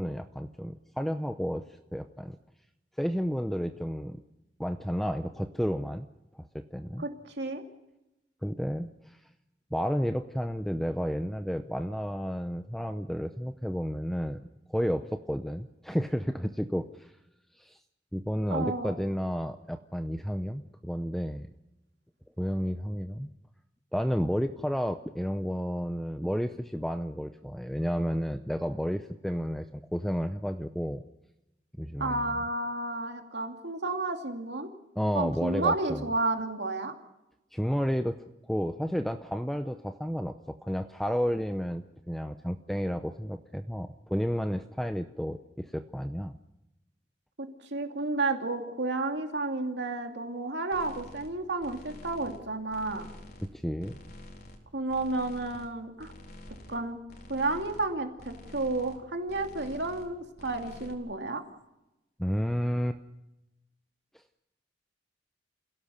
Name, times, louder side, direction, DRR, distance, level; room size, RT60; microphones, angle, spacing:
voice 1, 0.0-1.7 1.9-2.4 3.0-4.2 4.6-6.1 6.7-7.1 8.4-9.2 9.7-14.4 14.7-17.1 17.6-17.8 18.1-21.5 22.4-23.3 23.9-29.7 29.9-31.0 31.8-32.4 35.0-36.0 37.5-46.4 53.4-54.0 62.2-63.0, equal, ahead, 8 dB, 0.7 m, -31 dB
voice 2, 18.5-18.9 32.0-34.7 35.1-36.9 47.4-53.1 54.7-56.1 56.7-57.0 57.3-61.4, right 2 dB, 65° right, 5 dB, 2.6 m, -31 dB
sound 1, 50.7-51.3 51.6-52.4 52.7-53.5 53.8-54.6 54.9-55.7 56.0-56.8 57.1-57.9 58.2-59.0 59.3-60.1 60.4-60.9, left 1 dB, 60° left, 3.9 m, -48 dB
28.0 x 17.0 x 6.7 m, 0.95 s
head